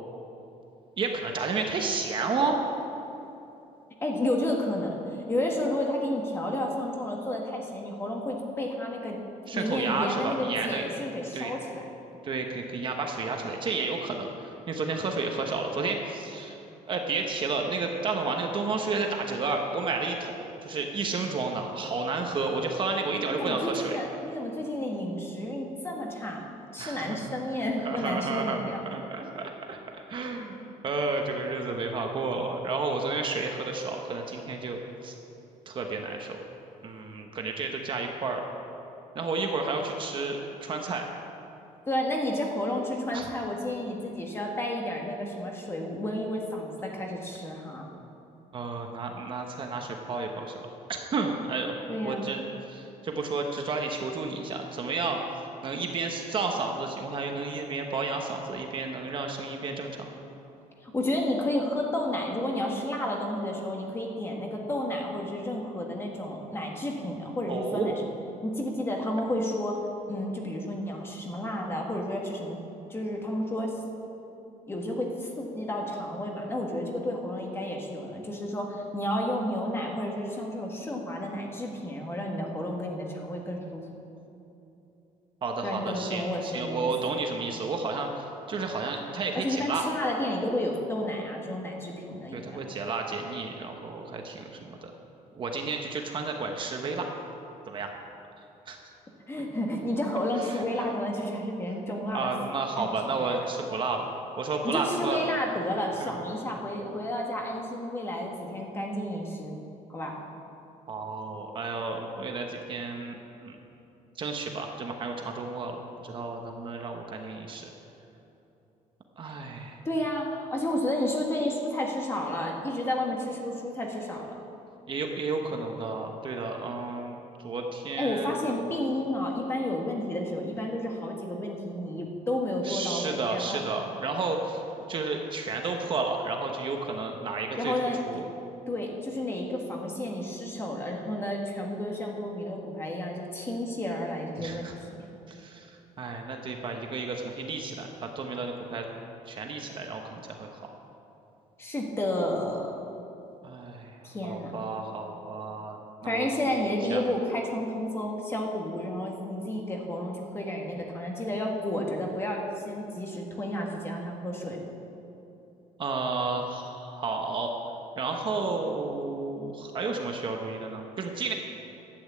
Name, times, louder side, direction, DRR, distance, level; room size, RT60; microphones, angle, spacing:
voice 1, 1.0-2.6 9.5-10.8 11.3-11.5 12.2-16.6 16.9-24.0 26.8-27.2 27.8-28.6 28.9-29.8 30.1-35.1 35.7-36.4 36.8-38.5 39.1-41.1 43.1-43.3 48.5-51.8 52.0-55.2 55.6-60.1 67.5-67.9 85.4-89.9 92.3-94.9 95.3-97.1 97.7-97.9 98.7-98.8 100.5-100.6 102.1-104.1 104.4-105.2 106.0-106.1 110.9-113.6 114.2-117.7 119.2-119.8 124.9-127.2 127.4-128.3 132.6-134.6 134.9-137.7 138.1-138.2 144.3-144.7 145.3-145.7 146.0-148.9 149.3-150.6 153.4-157.0 165.8-167.5 168.0-171.3, right 3 dB, 35° right, 3 dB, 1.1 m, -32 dB
voice 2, 4.0-9.2 9.5-11.8 23.3-26.5 26.7-28.8 41.9-47.9 51.9-52.3 60.8-68.0 68.4-72.6 72.9-73.7 74.7-83.8 85.6-86.9 89.3-92.6 99.3-102.3 102.8-102.9 103.2-103.4 104.6-109.5 109.9-110.2 119.2-119.4 119.9-124.3 128.0-133.6 137.6-138.3 138.7-144.7 151.6-152.7 154.0-154.6 156.1-164.7, left 1 dB, 15° left, 0 dB, 1.6 m, -31 dB
11.5 x 8.8 x 8.4 m, 3.0 s
cardioid pair, 165°, 14 cm